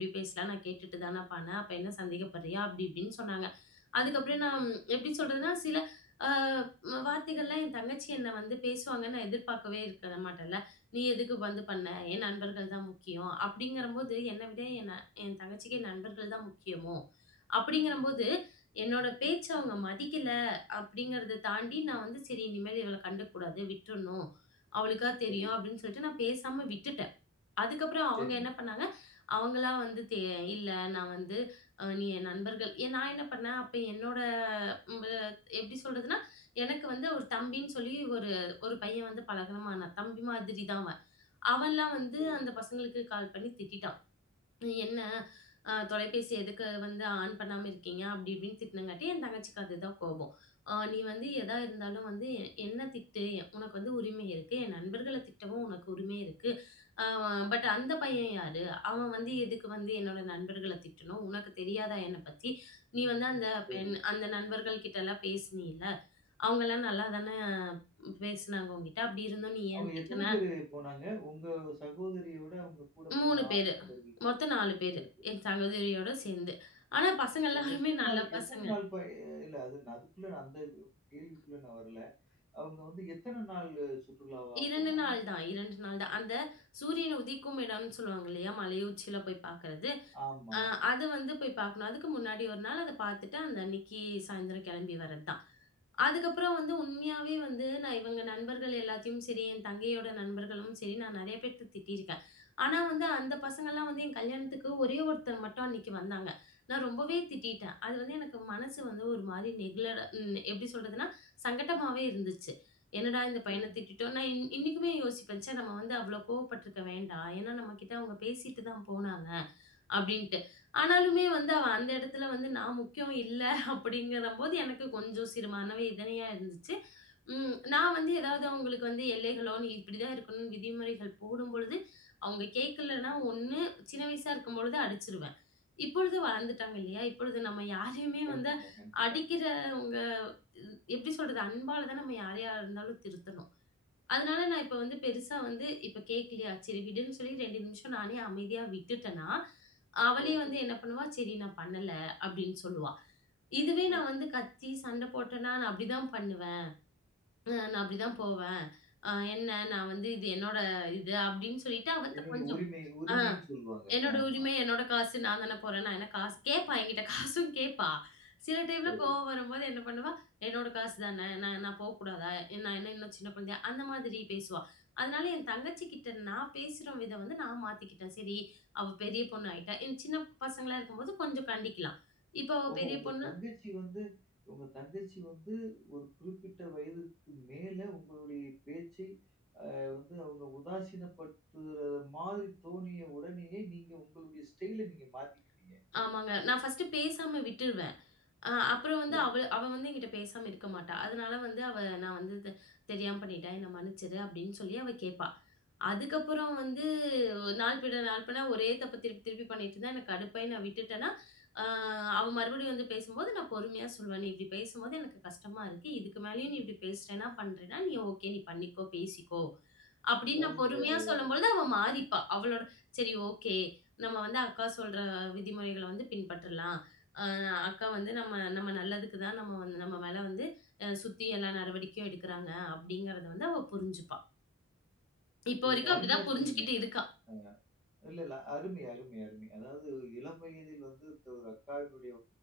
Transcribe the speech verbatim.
இப்படி பேசலாம், நான் கேட்டுட்டு தானே பண்ணேன், அப்போ என்ன சந்தேகப்படுறியா அப்படி இப்படின்னு சொன்னாங்க. அதுக்கப்புறம் நான் எப்படி சொல்கிறதுனா சில வார்த்தைகள்லாம் என் தங்கச்சி என்னை வந்து பேசுவாங்கன்னு நான் எதிர்பார்க்கவே இருக்க மாட்டேன்ல. நீ எதுக்கு வந்து பண்ண, என் நண்பர்கள் தான் முக்கியம் அப்படிங்கிறம்போது என்னை விட என் என் தங்கச்சிக்கு என் நண்பர்கள் தான் முக்கியமோ அப்படிங்கிறம்போது என்னோட பேச்சை அவங்க மதிக்கலை அப்படிங்கிறத தாண்டி நான் வந்து சரி இனிமேல் இவளை கண்டுக்கூடாது, விட்டுறணும், அவளுக்காக தெரியும் அப்படின்னு சொல்லிட்டு நான் பேசாமல் விட்டுட்டேன். அதுக்கப்புறம் அவங்க சரி. என்ன பண்ணாங்க, அவங்களா வந்து தே இல்லை நான் வந்து அஹ், நீ என் நண்பர்கள் ஏன் நான் என்ன பண்ணேன் அப்போ என்னோட ம், அஹ், எப்படி சொல்றதுன்னா எனக்கு வந்து ஒரு தம்பின்னு சொல்லி ஒரு ஒரு பையன் வந்து பழகுனமான தம்பி மாதிரி தான் அவன். அவன்லாம் வந்து அந்த பசங்களுக்கு கால் பண்ணி திட்டிட்டான். என்ன அ தொலைபேசி எதுக்கு வந்து ஆன் பண்ணாம இருக்கீங்க? அப்படி இப்படின்னு திட்டுனங்காட்டி, என் தங்கச்சிக்கு அதுதான் கோபம். அ "நீ வந்து எதா இருந்தாலும் வந்து எ என்ன திட்டு. எ- உனக்கு வந்து உரிமை இருக்கு. என் நண்பர்கள திட்டவும் உனக்கு உரிமை இருக்கு. அ பட் அந்த பையன் யாரு? அவன் வந்து எதுக்கு வந்து என்னோட நண்பர்கள திட்டணும்? உனக்கு தெரியாதா என்ன பத்தி? நீ வந்து அந்த பெண் சரி. அந்த நண்பர்கள் கிட்டலாம் பேசுனீல? அவங்கலாம் நல்லா தானே பேசுனாங்க உன்கிட்ட. அப்படி இருந்தும் நீ அவங்க ஏன் எத்தன திட்டுன?" பேரு போனாங்க? உங்க சகோதரிய விட அவங்க கூட போன மூணு ஆண் பேரு. நண்பர்கள். மொத்தம் நாலு பேரு. சரி, சரி. என் சகோதரியோட சேர்ந்து. ஆனா பசங்க சரி. எல்லாருமே எத்தன நல்ல நாள் எத்தன பசங்க. நாள் ப இல்ல அது நான் அதுக்குள்ள நான் அந்த கேள்விக்குள்ள நான் வரல. அவங்க வந்து எத்தன நாள் சுற்றுலாவா இரண்டு போனாங்க? நாள் தான் இரண்டு நாள் தான். அந்த சூரியன் உதிக்கும் இடம்னு சொல்லுவாங்க இல்லையா? மலையுச்சியில போய் பார்க்கறது. ஆமா. அ அது வந்து போய் பார்க்கணும். அதுக்கு முன்னாடி ஒரு நாள் அத பார்த்துட்டு, அந்த அன்னைக்கு சாயந்தரம் கிளம்பி வரது தான். அதுக்கப்புறம் வந்து உண்மையாவே வந்து நான் இவங்க நண்பர்கள் எல்லாத்தையும் சரி, என் தங்கையோட நண்பர்களும் சரி, நான் நெறைய பேத்த திட்டியிருக்கேன். ஆனா வந்து அந்த பசங்கலாம் வந்து என் கல்யாணத்துக்கு ஒரே ஒருத்தர் மட்டும் அன்னைக்கு வந்தாங்க. நான் ரொம்பவே திட்டிட்டேன். அது வந்து எனக்கு மனசு வந்து ஒரு மாரி நெகிழட ம் எப்படி சொல்றதுன்னா, சங்கட்டமாவே இருந்துச்சு. என்னடா இந்த பையன சரி. திட்டிட்டோம். நான் இன் இன்னைக்குமே யோசிப்பேன், ச்சே நம்ம வந்து அவ்ளோ கோவப்பட்டுருக்க வேண்டாம். ஏன்னா நம்மகிட்ட அவங்க பேசிட்டு தான் போனாங்க, அப்படின்ட்டு. ஆனாலுமே வந்து அவ அந்த இடத்துல வந்து நான் முக்கியம் இல்ல அப்படிங்கிறபோது எனக்கு கொஞ்சம் சிறு மனவேதனையா இருந்துச்சு. ம் நான் வந்து ஏதாவது அவங்களுக்கு வந்து எல்லைகளோ, நீ இப்படிதான் இருக்கணும்னு விதிமுறைகள் போடும்பொழுது, அவங்க கேட்கலன்னா ஒண்ணு சின்ன வயசா இருக்கும்பொழுது அடிச்சுருவேன். இப்பொழுது வளர்ந்துட்டாங்க இல்லையா? இப்பொழுது நம்ம யாரையுமே வந்து கண்டிப்பா, கண்டிப்பா. அடிக்கிறவங்க எப்படி சொல்றது? அன்பால தான் நம்ம யாரையா இருந்தாலும் திருத்தணும். அதனால நான் இப்ப வந்து பெருசா வந்து இப்ப கேட்கலையா, சரி விடுன்னு சொல்லி ரெண்டு நிமிஷம் நானே அமைதியா விட்டுட்டேன்னா, அவளே வந்து ஓகே. என்ன பண்ணுவா, "சரி நான் பண்ணல" அப்படின்னு சொல்லுவா. இதுவே நான் ஓகே. வந்து கத்தி சண்டை போட்டேன்னா, நான் அப்படிதான் பண்ணுவேன். அ நான் அப்படிதான் போவேன். அ என்ன நான் வந்து இது என்னோட இது அப்படின்னு சொல்லிட்டு அவ என்னுடைய கொஞ்சம் உரிமை ஆ உரிமைன்னு சொல்லுவாங்க. என்னோட ஆமா. உரிமை, என்னோட காசு நான் தானே போறேன். நான் என்ன காசு கேட்பா என்கிட்ட காசும் கேட்பா. சில டைம்ல சரி. கோவம் வரும்போது என்ன பண்ணுவா, "என்னோட காசு தானே, நான் நான் போக்கூடாதா? நான் என்ன இன்னும் சின்ன குழந்தையா?" அந்த மாதிரி பேசுவா. அதனால என் தங்கச்சி கிட்ட நான் பேசுற விதம் வந்து நான் மாத்திக்கிட்டேன். சரி, அவ பெரிய பொண்ணு ஆயிட்டா. என் சின்ன பசங்களா இருக்கும்போது கொஞ்சம் கண்டிக்கலாம். இப்போ அவ ஓஹோ! பெரிய உங்க பொண்ணு தங்கச்சி வந்து உங்க தங்கச்சி வந்து ஒரு குறிப்பிட்ட வயதுக்கு மேல உங்களுடைய பேச்சை அ வந்து அவங்க உதாசீனப்படுத்துற மாதிரி தோணிய உடனேயே நீங்க உங்களுடைய ஸ்டைல நீங்க மாத்திக்கிட்டீங்க. ஆமாங்க. நான் ஃபர்ஸ்ட்டு பேசாம விட்டுருவேன். அ அப்புறம் வந்து சரி. அவ அவ வந்து என்கிட்ட பேசாம இருக்க மாட்டா. அதனால வந்து அவ நான் வந்து தெ தெரியாம பண்ணிட்டேன். என்ன மன்னிச்சிடு அப்படின்னு சொல்லி அவ கேட்பா. அதுக்கப்புறம் வந்து நாள் பின்ன நாள் பின்ன ஒரே தப்ப திருப்பி திருப்பி பண்ணிட்டு இருந்தா எனக்கு கடுப்பாயி நான் விட்டுட்டேன்னா, அ அவ மறுபடியும் வந்து பேசும்போது நான் பொறுமையா சொல்லுவேன். "நீ இப்படி பேசும்போது எனக்கு கஷ்டமா இருக்கு. இதுக்கு மேலயும் நீ இப்படி பேசுறேன்னா, பண்றேன்னா, நீ ஓகே நீ பண்ணிக்கோ, பேசிக்கோ." அப்படின்னு அதாவது நான் இந்த பொறுமையா சொல்லும்பொழுது அவ மாறிப்பா. அவளோட சரி ஓகே. நம்ம வந்து அக்கா சொல்ற விதிமுறைகள வந்து பின்பற்றலாம். அ அக்கா வந்து நம்ம நம்ம நல்லதுக்கு தான் நம்ம வந்து நம்ம மேல வந்து அ சுத்தி எல்லா நடவடிக்கையும் எடுக்குறாங்க அப்படிங்கிறத வந்து அவ புரிஞ்சுப்பா. இப்போ சரி வரைக்கும் அருமையா அப்படிதான் சொன்னீங்க. புரிஞ்சுகிட்டு இருக்கா. அ இல்ல, இல்ல. அருமை, அருமை, அருமை. அதாவது இளம் வயதில் வந்து த ஒரு அக்காவினுடைய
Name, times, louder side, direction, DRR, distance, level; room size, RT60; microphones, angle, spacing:
voice 1, 0.0-3.6 3.9-17.0 17.5-18.5 18.7-24.3 24.7-27.1 27.6-40.9 41.4-44.0 44.6-50.3 50.7-66.0 66.4-70.4 73.1-73.9 74.2-78.7 84.6-90.1 90.5-95.4 96.0-106.4 106.7-112.5 112.9-119.5 119.9-135.3 135.8-138.6 138.9-143.4 144.1-149.5 149.9-153.0 153.5-156.7 157.5-158.8 159.0-162.6 163.1-163.4 163.9-181.9 182.3-183.3 195.9-198.0 198.4-205.4 205.8-219.5 220.0-223.7 224.0-226.8 227.1-230.5 230.8-234.2 235.5-237.1, left 3 dB, 75° left, 6 dB, 0.7 m, -36 dB
voice 2, 69.7-73.6 73.9-74.1 74.9-75.1 77.5-82.1 82.5-85.2 90.1-90.7 113.5-113.8 138.3-139.2 150.2-150.6 153.9-154.0 162.1-164.4 168.8-169.1 182.7-184.1 184.5-189.2 189.5-195.3 195.6-195.8 199.1-199.3 220.3-221.3 235.6-236.7 237.3-237.6 238.0-242.2, right 1 dB, ahead, -6 dB, 0.9 m, -43 dB
3.2 x 2.8 x 2.5 m, 0.29 s
head